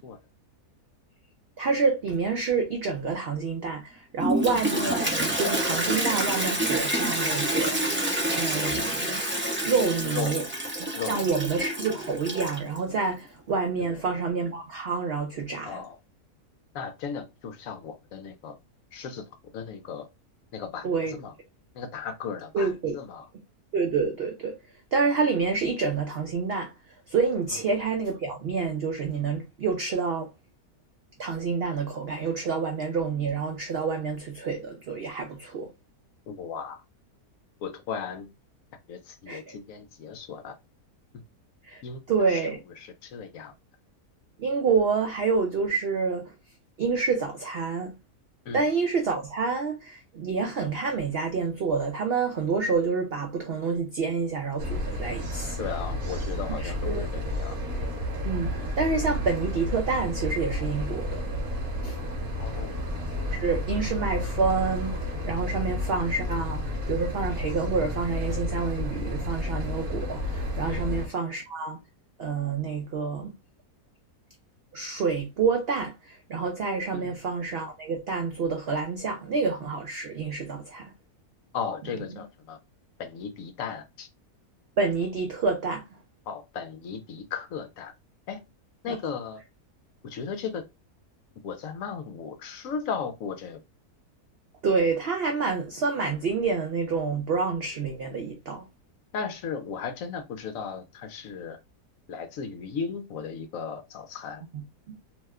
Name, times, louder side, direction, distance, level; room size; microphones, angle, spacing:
voice 1, 1.6-7.8 8.3-9.2 9.6-10.4 11.1-15.8 20.8-21.2 22.5-22.9 23.7-24.6 24.9-26.7 27.1-30.3 31.2-35.7 39.3-39.6 41.6-41.8 42.1-42.6 44.4-46.3 46.8-47.9 48.5-55.6 56.5-57.1 58.2-61.2 61.8-62.0 63.3-71.8 72.2-73.3 74.7-80.9 84.8-85.8 94.6-98.6 104.9-105.0, right 4 dB, 70° right, 0.5 m, -28 dB
Toilet flush, 4.2-12.8, right 1 dB, 15° right, 0.4 m, -28 dB
voice 2, 10.1-10.4 10.9-11.4 13.8-14.0 15.6-16.0 16.7-18.6 18.9-19.2 19.5-20.1 20.5-21.3 21.7-23.3 36.3-36.8 37.6-38.3 38.9-40.6 41.1-41.2 41.8-42.0 42.3-43.5 48.5-48.7 55.6-57.6 62.4-62.8 70.7-70.9 76.9-77.2 81.5-82.6 83.0-84.1 86.3-87.9 88.3-88.4 88.8-89.4 90.0-90.6 91.4-93.6 99.1-101.6 102.1-104.5, left 6 dB, 70° left, 0.9 m, -36 dB
sound 1, 54.6-71.1, left 1 dB, 45° right, 1.1 m, -31 dB
2.8 x 2.1 x 3.5 m
omnidirectional pair, 1.6 m